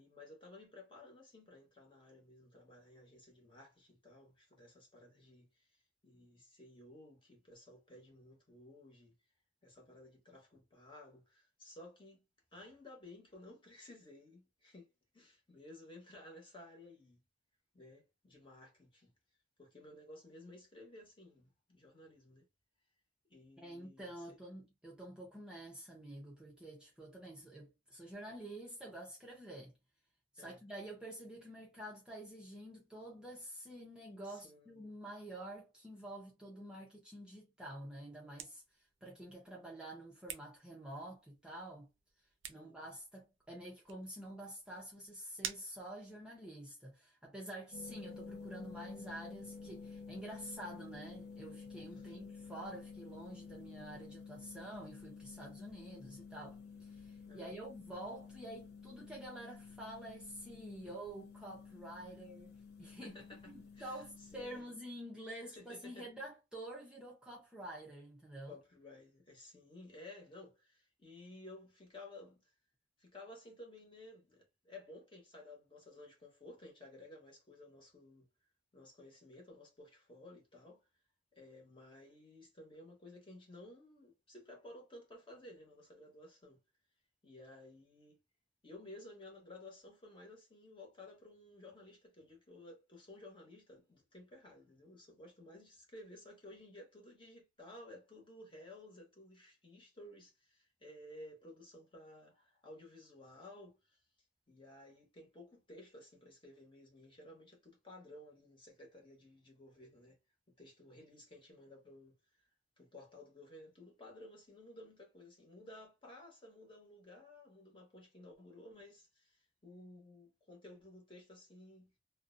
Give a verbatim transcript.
Mas eu estava me preparando assim para entrar na área mesmo, trabalhar em agência de marketing e tal, estudar essas paradas de, de S E O, que o pessoal pede muito hoje, essa parada de tráfego pago. Só que ainda bem que eu não precisei mesmo entrar nessa área aí, né, de marketing. Porque meu negócio mesmo é escrever, assim, jornalismo, né? É, E então, eu tô, eu tô um pouco nessa, amigo, porque, tipo, eu também sou, eu sou jornalista, eu gosto de escrever. Só que é, daí eu percebi que o mercado está exigindo todo esse negócio sim, maior que envolve todo o marketing digital, né? Ainda mais para quem quer trabalhar num formato remoto e tal. Não sim, basta, é meio que como se não bastasse você ser só jornalista. Apesar que sim, eu tô procurando mais áreas que é engraçado, né? Eu fiquei um tempo fora, eu fiquei longe da minha área de atuação e fui para os Estados Unidos e tal. E aí é, eu volto e aí tudo que a galera fala é C E O, copywriter, só os sim. termos em inglês, tipo assim, redator virou copywriter, entendeu? Copyright, é sim, é, não. E eu ficava, ficava assim também, né? É bom que a gente sai da nossa zona de conforto, a gente agrega mais coisa ao nosso, nosso conhecimento, ao nosso portfólio e tal. É, mas também é uma coisa que a gente não se preparou tanto para fazer, né, na nossa graduação. E aí, eu mesmo, a minha graduação foi mais assim, voltada para um jornalista, que eu digo que eu, eu sou um jornalista do tempo errado, entendeu? Eu só gosto mais de escrever, só que hoje em dia é tudo digital, é tudo Reels, é tudo stories, é produção para audiovisual, e aí tem pouco texto assim para escrever mesmo, e geralmente é tudo padrão ali na Secretaria de, de Governo, né? O texto, o release que a gente manda pro pro portal do governo, é tudo padrão, assim, não muda muita coisa, assim, muda a praça, muda um lugar, muda uma ponte que inaugurou, mas o conteúdo do texto, assim,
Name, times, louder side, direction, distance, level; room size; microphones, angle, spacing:
voice 1, 0.0-5.7 6.0-9.1 9.6-17.2 17.7-19.1 19.6-22.5 23.3-24.4 30.4-30.6 34.2-34.9 42.5-42.9 51.9-52.1 57.2-57.6 62.0-62.1 62.8-64.7 65.3-66.1 68.5-72.5 73.0-78.3 78.7-80.8 81.3-86.6 87.2-88.2 88.6-104.0 104.5-110.2 110.5-112.4 112.8-121.9, left 1 dB, 25° left, 1.0 m, -55 dB
voice 2, 23.6-29.8 30.3-41.9 42.5-63.2 63.5-68.6, right 1 dB, 5° right, 0.5 m, -48 dB
sound 1, 37.9-46.6, right 9 dB, 80° right, 0.5 m, -52 dB
sound 2, 47.7-64.6, left 5 dB, 55° left, 0.4 m, -51 dB
2.5 x 2.1 x 2.5 m
head